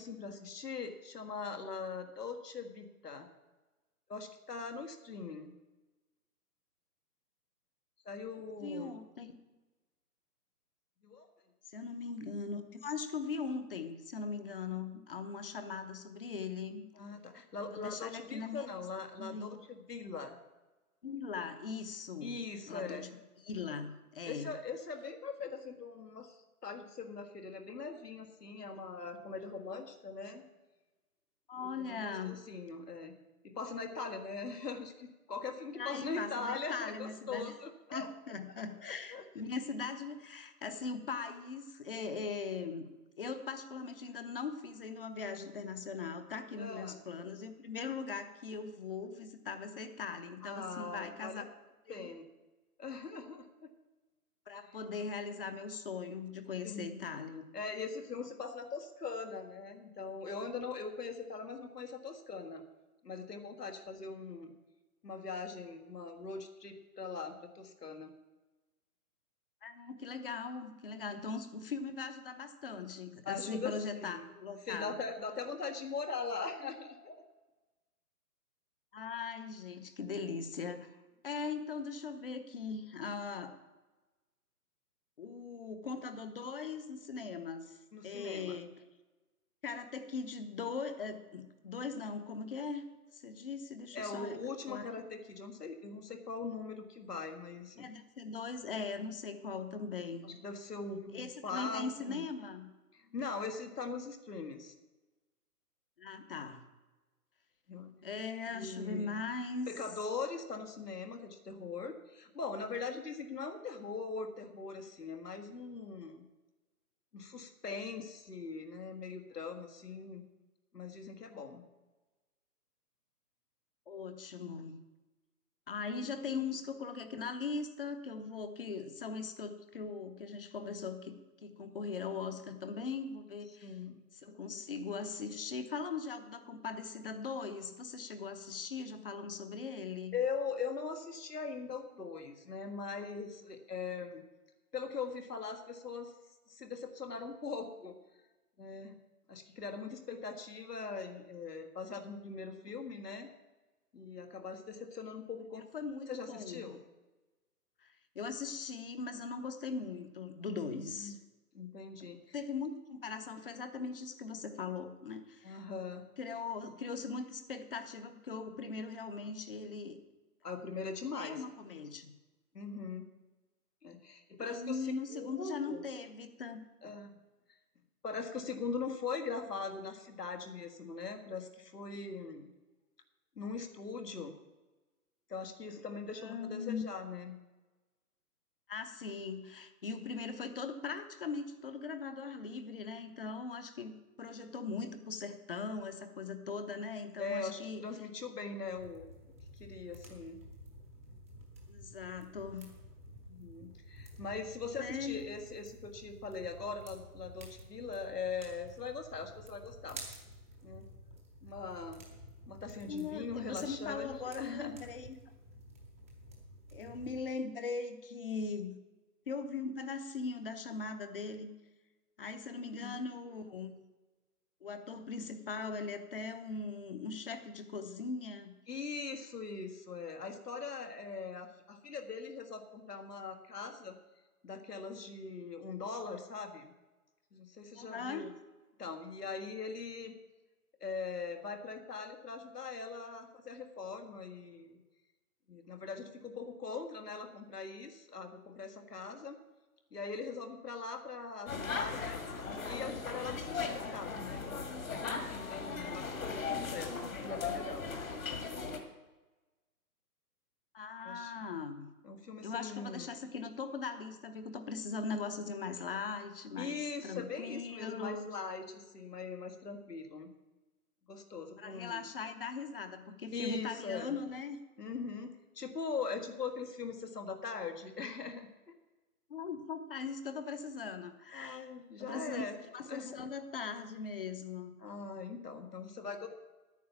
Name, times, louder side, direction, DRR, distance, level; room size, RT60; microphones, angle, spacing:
voice 1, 0.0-3.3 4.1-5.5 8.1-8.9 11.0-11.3 17.0-20.4 22.2-23.1 24.3-30.5 31.5-33.1 33.4-38.1 38.6-39.2 46.6-47.0 50.4-51.5 51.9-52.2 52.8-53.7 54.6-54.8 56.6-57.2 57.5-62.6 63.0-64.5 65.0-68.1 71.1-71.2 73.3-74.2 74.6-77.2 87.9-88.6 93.9-97.9 100.2-102.2 102.9-104.7 107.7-107.9 108.5-109.2 109.7-116.3 117.1-120.2 120.7-121.6 126.1-126.4 133.6-134.0 140.1-144.2 144.7-146.1 146.5-148.0 148.6-149.0 149.3-153.3 153.9-155.6 156.1-156.8 160.4-161.2 161.5-162.4 165.4-166.1 170.4-171.4 172.5-173.1 173.8-175.8 176.8-177.1 178.0-182.5 183.4-184.3 185.3-187.4 197.2-199.1 199.5-200.4 203.3-210.0 210.6-210.9 211.4-212.0 212.5-214.1 214.4-214.8 222.8-223.0 228.7-234.0 234.4-236.7 237.3-238.3 238.8-240.2 240.8-244.8 245.5-249.4 249.9-254.5 254.9-258.0 261.0-261.3 262.0-263.1 266.6-270.3 271.1-272.0 273.3-274.1 274.8-278.5 281.3-282.6 282.9-283.2 284.8-286.3, left 5 dB, 80° left, 6 dB, 1.8 m, -41 dB
voice 2, 8.6-9.3 11.7-16.8 17.7-18.7 19.2-19.6 21.0-22.4 22.7-23.1 23.4-24.5 31.5-32.4 35.8-37.5 37.9-42.9 43.2-51.4 51.9-52.1 54.5-57.5 69.6-75.0 78.9-80.9 81.2-83.5 85.2-87.8 88.0-88.8 89.6-92.9 93.1-94.4 94.7-94.9 97.8-100.3 101.1-102.7 106.0-106.7 108.0-109.7 123.9-124.8 125.7-133.7 134.1-140.2 155.7-156.7 157.8-161.2 162.0-165.6 166.2-170.0 171.1-172.1 174.4-176.6 186.1-186.8 188.7-197.8 201.7-202.7 204.8-205.2 212.8-215.2 216.7-218.8 219.3-221.5 222.2-223.8 224.6-228.5 237.8-238.2 255.8-256.0 260.7-261.9 262.4-268.3 271.6-274.6 279.3-281.6 282.0-282.4 282.7-284.7, left 5 dB, 35° left, 9 dB, 0.9 m, -40 dB
sound 1, 198.7-217.3, equal, 10° right, 0.6 m, -52 dB
sound 2, 251.5-258.8, left 5 dB, 55° left, 2.1 m, -38 dB
9.4 x 9.4 x 7.0 m, 1.1 s
hypercardioid pair, 155°, 46 cm